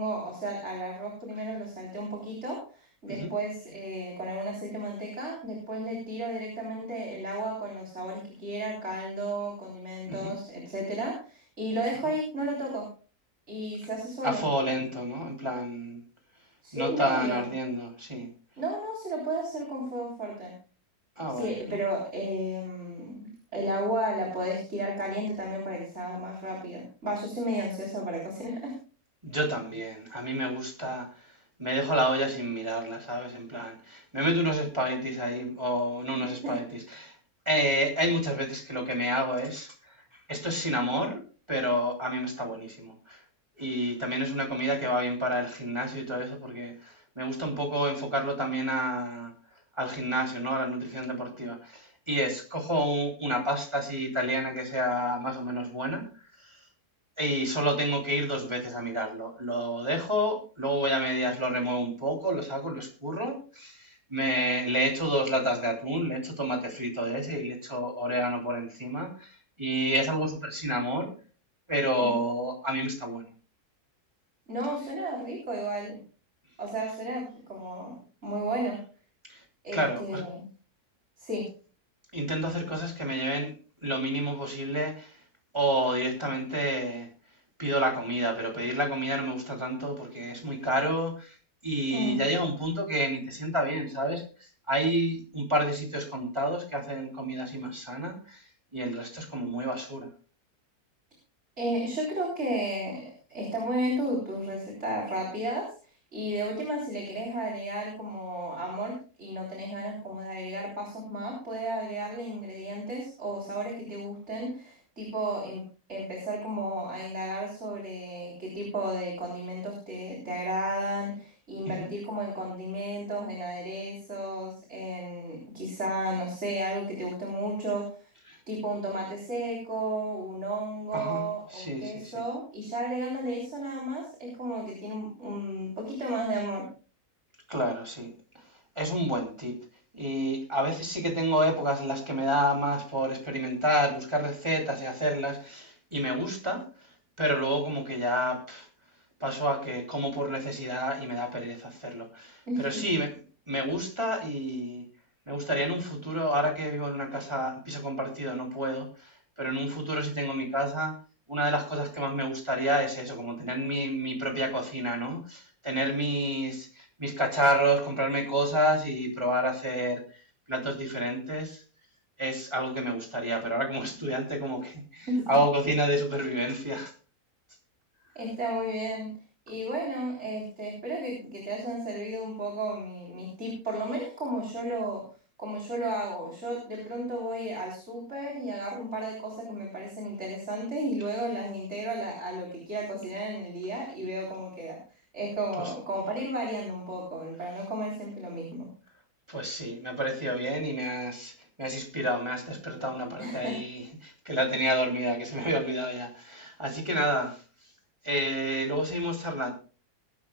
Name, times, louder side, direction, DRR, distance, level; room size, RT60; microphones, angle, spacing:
voice 1, 0.0-12.9 13.5-14.4 16.6-17.5 18.6-20.5 21.3-28.7 36.1-36.6 72.0-72.2 74.5-76.0 76.6-78.0 78.2-78.8 79.6-80.5 81.2-81.4 91.9-92.2 101.6-105.7 106.1-115.6 115.9-128.1 128.5-136.7 152.5-152.8 175.1-175.3 178.2-179.1 179.5-185.0 185.4-194.8 195.1-198.7 203.2-203.6, right 1 dB, 45° right, -2 dB, 3.9 m, -33 dB
voice 2, 14.2-16.0 16.7-18.3 21.2-21.6 29.2-31.1 31.6-37.1 37.5-39.7 40.3-41.2 41.5-43.2 43.6-49.3 49.8-56.0 56.4-56.6 57.2-71.1 71.7-73.3 79.3-79.4 79.7-80.2 82.1-83.5 83.8-85.2 85.5-87.1 87.6-91.3 91.6-94.2 94.7-98.4 98.7-100.1 121.6-121.9 130.9-132.1 137.5-138.1 138.8-139.5 139.9-146.6 147.2-148.7 149.2-153.1 153.5-154.8 155.3-159.1 159.4-160.9 161.3-170.0 170.5-171.6 172.2-176.9 195.6-195.7 199.3-201.3 201.6-207.4 208.0-209.5, equal, 20° right, 1 dB, 2.9 m, -29 dB
21.5 x 12.0 x 2.3 m, 0.37 s
omnidirectional pair, 1.6 m